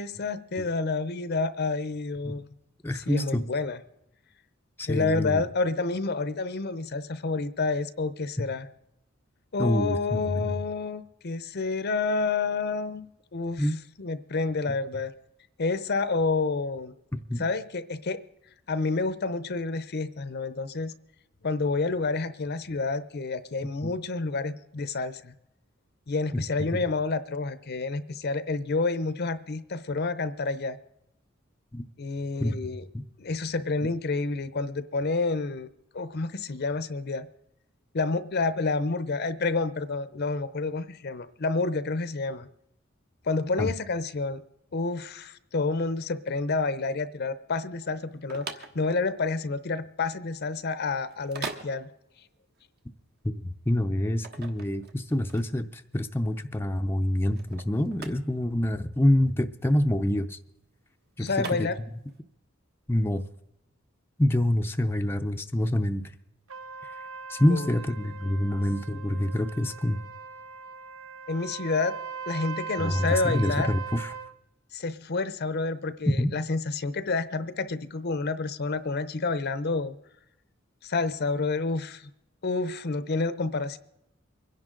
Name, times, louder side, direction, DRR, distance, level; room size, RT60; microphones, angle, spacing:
voice 1, 0.0-2.5 2.9-3.8 4.9-8.7 9.5-13.1 13.3-15.1 15.6-16.9 17.4-18.2 18.7-20.9 21.4-25.3 26.1-30.8 32.0-32.8 33.2-35.7 35.9-37.3 37.9-42.5 43.2-44.4 44.7-51.9 61.2-61.8 67.5-67.7 71.3-72.0 72.3-73.7 74.7-80.0 80.8-82.1 82.4-83.8, left 3 dB, 55° left, 13 dB, 0.7 m, -29 dB
voice 2, 2.8-3.4 4.8-5.4 9.6-10.6 13.6-13.8 17.3-17.4 23.8-23.9 26.3-26.8 31.7-31.8 32.4-32.6 32.9-33.0 43.6-43.7 53.3-60.4 61.2-61.7 62.9-63.2 64.2-66.0 66.8-66.9 67.3-70.0 72.8-74.1 76.2-76.3, left 1 dB, 10° left, 5 dB, 0.6 m, -26 dB
sound 1, 48.0-62.2, right 4 dB, 55° right, 1.4 m, -43 dB
Trumpet, 66.5-74.3, right 6 dB, 85° right, 1.1 m, -39 dB
24.5 x 10.5 x 3.8 m, 0.83 s
head